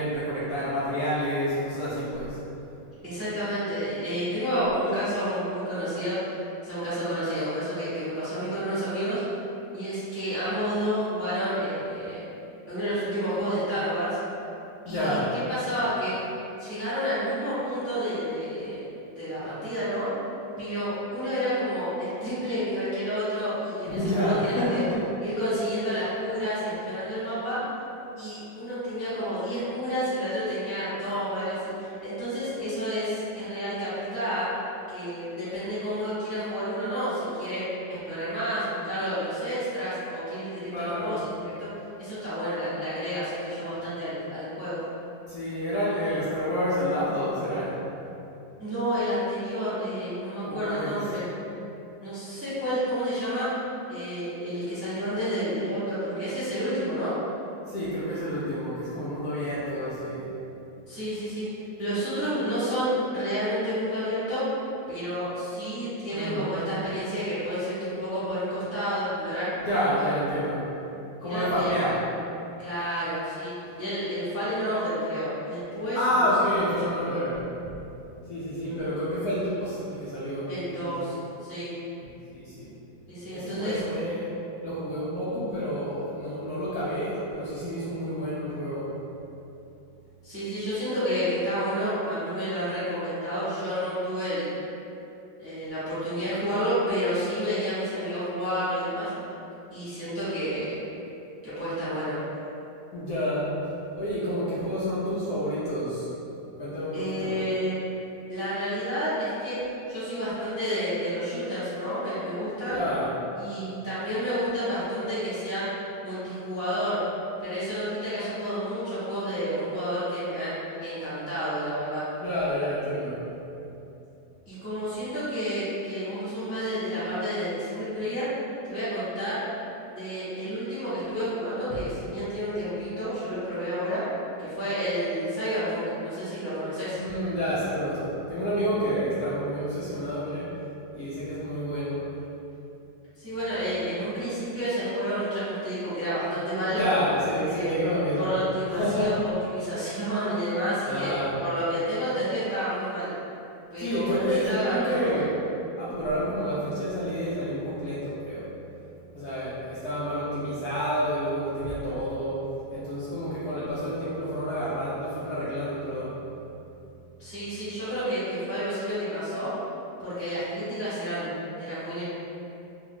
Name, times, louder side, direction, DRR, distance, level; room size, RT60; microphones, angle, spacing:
voice 1, 0.0-2.4 14.8-15.3 23.9-25.0 40.7-41.2 45.3-47.8 50.4-51.0 57.7-60.3 66.1-66.5 69.7-70.7 71.2-72.0 73.6-73.8 75.9-77.3 78.3-80.5 80.8-80.9 82.3-82.7 83.3-84.3 84.6-88.9 102.9-103.6 103.9-106.1 106.6-107.4 112.7-113.1 122.1-123.3 137.0-140.5 140.9-142.1 146.7-148.3 148.7-149.2 150.9-151.3 153.8-155.4 155.8-158.5 159.1-166.2, equal, 70° left, -10 dB, 0.9 m, -29 dB
voice 2, 3.0-6.2 6.6-9.2 9.7-12.2 12.7-14.2 14.8-16.1 16.6-18.8 19.1-20.1 20.6-24.8 25.2-27.6 28.2-34.5 34.9-41.7 42.0-44.8 48.6-51.3 52.0-53.5 53.9-57.2 60.9-64.4 64.9-69.5 70.0-70.1 71.2-71.7 72.6-73.5 73.8-76.3 76.8-77.2 78.6-79.0 80.5-81.1 81.4-81.7 83.1-83.8 90.2-94.5 95.4-99.1 99.7-100.8 101.4-102.2 106.9-107.8 108.3-109.6 109.9-112.8 113.3-115.7 116.0-117.0 117.4-122.0 122.8-123.1 124.5-128.3 128.6-129.4 129.9-134.0 134.4-137.0 143.2-146.8 147.4-147.7 148.2-151.1 151.4-153.1 153.7-155.3 161.5-162.0 167.2-169.6 170.0-172.0, equal, 15° right, -14 dB, 0.6 m, -30 dB
3.3 x 2.3 x 3.5 m, 2.8 s
omnidirectional pair, 2.1 m